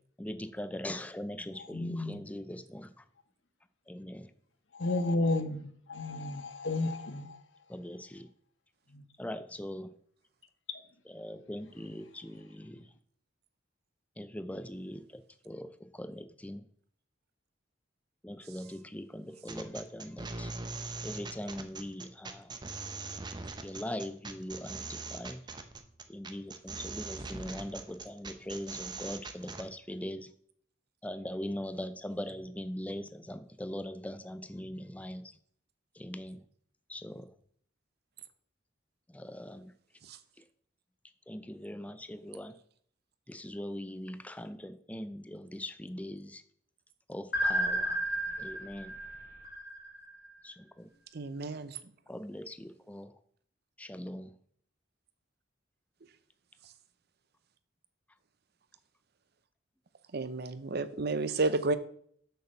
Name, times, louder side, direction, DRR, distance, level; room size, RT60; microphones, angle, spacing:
voice 1, 0.2-3.0 3.9-4.3 7.7-8.3 9.2-9.9 11.1-12.9 14.2-16.7 18.2-20.5 21.0-22.5 23.6-25.4 26.1-30.3 31.0-35.3 35.9-36.4 36.9-37.3 39.1-39.7 41.3-42.5 43.3-46.4 47.1-48.0 48.4-49.0 50.4-50.9 52.1-53.1 53.8-54.3, left 1 dB, 10° left, 12 dB, 0.5 m, -41 dB
voice 2, 1.7-2.2 4.7-7.4 8.9-9.0 10.7-10.8, left 2 dB, 70° left, 9 dB, 0.9 m, -32 dB
sound 1, 19.5-29.7, right 3 dB, 25° right, 0.7 m, -41 dB
sound 2, 47.3-50.3, equal, 55° left, 1.3 m, -32 dB
voice 3, 51.1-51.7 60.1-61.8, right 3 dB, 55° right, 13 dB, 0.7 m, -31 dB
6.7 x 6.2 x 6.7 m, 0.62 s
head